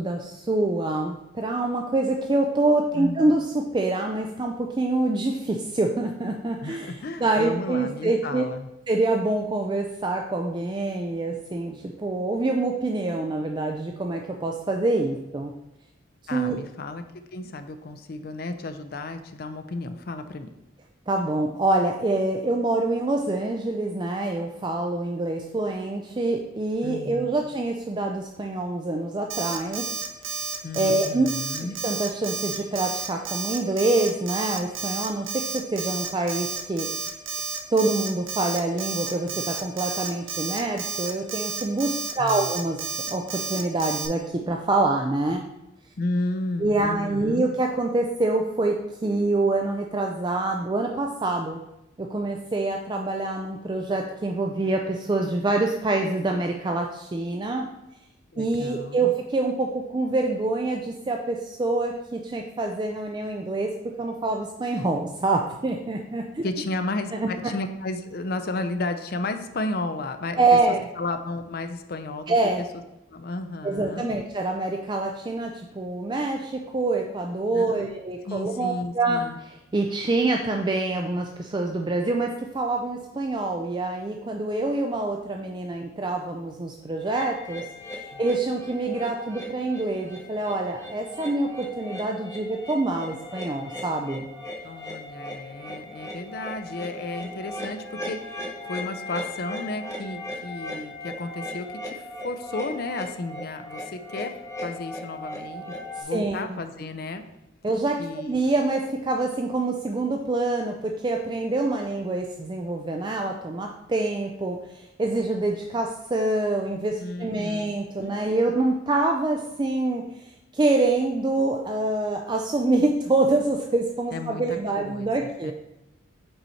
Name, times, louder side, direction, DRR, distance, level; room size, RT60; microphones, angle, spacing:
voice 1, 0.0-6.9 7.2-8.4 8.9-15.5 16.3-16.6 21.1-29.8 30.3-30.4 30.8-31.3 31.8-35.3 35.5-36.9 37.7-45.4 46.6-51.6 52.0-57.7 58.4-63.7 64.0-66.4 67.1-67.3 70.4-70.8 72.3-72.6 73.6-87.6 88.2-94.3 106.0-106.6 107.6-120.0 120.5-125.5, right 2 dB, 20° right, 2 dB, 0.3 m, -26 dB
voice 2, 2.9-3.4 6.6-8.7 16.3-17.0 17.3-20.5 26.8-27.3 30.6-31.8 42.2-42.5 46.0-47.5 58.3-59.1 66.4-70.6 71.0-72.7 73.1-74.1 77.5-78.0 78.2-79.4 88.1-88.2 94.6-104.3 104.6-107.2 108.0-108.5 117.0-118.2 124.1-125.5, left 2 dB, 50° left, 8 dB, 0.4 m, -33 dB
Alarm, 29.3-44.1, right 4 dB, 80° right, 0.8 m, -31 dB
sound 1, 87.0-106.0, left 1 dB, 15° left, 0.9 m, -38 dB
5.4 x 4.1 x 4.5 m, 0.90 s
head